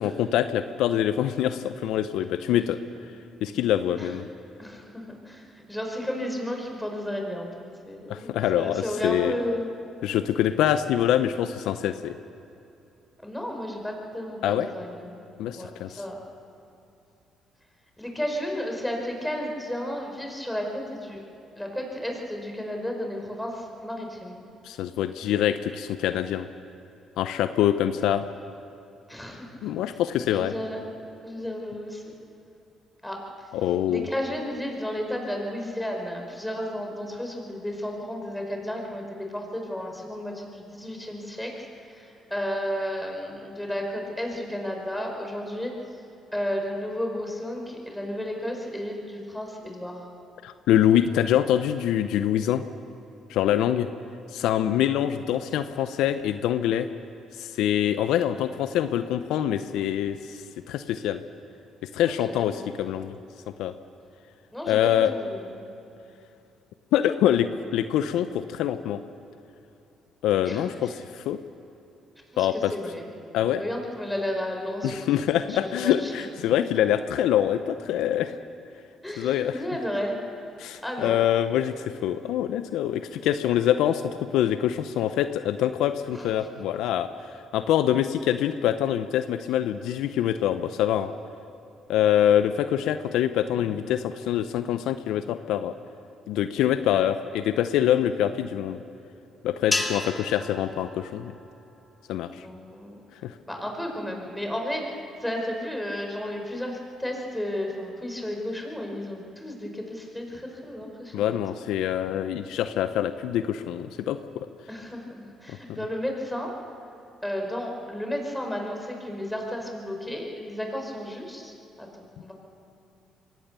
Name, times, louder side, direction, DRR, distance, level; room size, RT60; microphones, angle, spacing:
voice 1, 0.0-2.8 3.4-4.2 8.1-9.3 10.0-12.2 14.4-14.7 15.4-16.0 24.6-26.5 27.2-28.2 29.6-30.5 33.5-34.1 50.4-52.6 53.3-53.9 54.3-56.9 57.4-61.2 61.9-63.2 63.6-63.7 64.7-65.1 66.9-69.0 70.2-71.4 72.4-72.7 73.3-73.6 74.8-78.4 79.2-79.6 80.6-87.1 87.5-91.1 91.9-95.7 96.3-98.8 99.4-101.3 102.1-102.5 103.2-103.3 111.1-114.5 115.7-115.8, left 11 dB, 75° left, 11 dB, 0.7 m, -25 dB
voice 2, 4.6-9.9 13.2-15.1 15.6-15.7 16.0-16.1 18.0-21.2 21.6-24.5 29.1-29.4 30.3-30.8 31.2-32.0 33.0-33.5 33.9-45.7 46.3-50.0 51.0-51.1 62.1-62.8 64.5-65.6 70.5-71.0 72.3-73.1 73.5-76.1 76.4-76.6 79.0-80.2 80.8-81.2 86.1-86.3 102.4-102.9 103.5-111.7 114.7-116.5 117.2-121.5 121.8-122.3, left 1 dB, 5° left, 2 dB, 5.2 m, -33 dB
sound 1, 99.7-102.2, left 2 dB, 25° left, 2.5 m, -33 dB
23.0 x 17.5 x 6.9 m, 2.7 s
hypercardioid pair, 55°, 0 cm